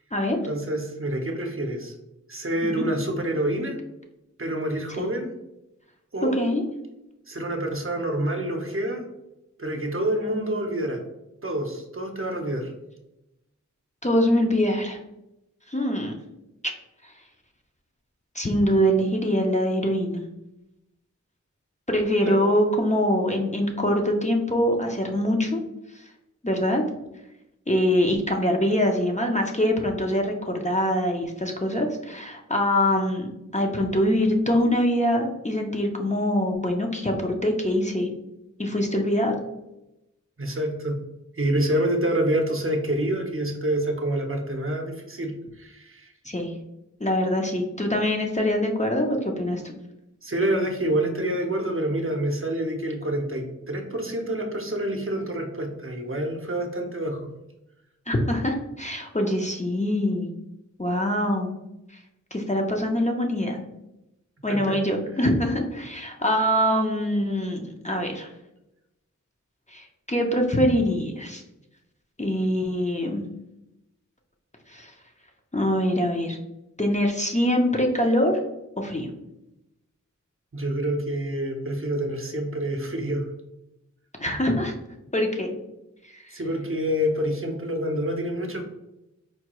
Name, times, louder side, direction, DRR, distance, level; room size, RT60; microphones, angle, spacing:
voice 1, 0.5-2.0 2.3-3.8 4.4-5.3 6.1-6.4 7.3-9.0 9.6-11.0 11.4-12.7 22.2-22.4 40.4-41.0 41.3-46.1 50.2-57.3 64.5-64.8 80.5-83.3 86.3-88.6, right 1 dB, 45° right, 2 dB, 0.6 m, -27 dB
voice 2, 6.2-6.6 14.0-15.0 15.7-16.1 17.0-17.1 18.3-20.2 21.9-25.6 25.9-26.0 26.4-26.8 27.7-38.1 38.6-39.4 46.2-46.5 47.0-49.6 58.1-60.3 60.8-61.5 62.3-63.6 64.4-68.3 69.7-71.4 72.2-73.2 74.7-74.9 75.5-76.4 76.8-78.4 78.8-79.1 84.2-84.7 85.1-85.5 86.0-86.4, equal, 25° left, 2 dB, 0.5 m, -24 dB
4.5 x 2.2 x 2.9 m, 0.91 s
wide cardioid pair, 45°, 31 cm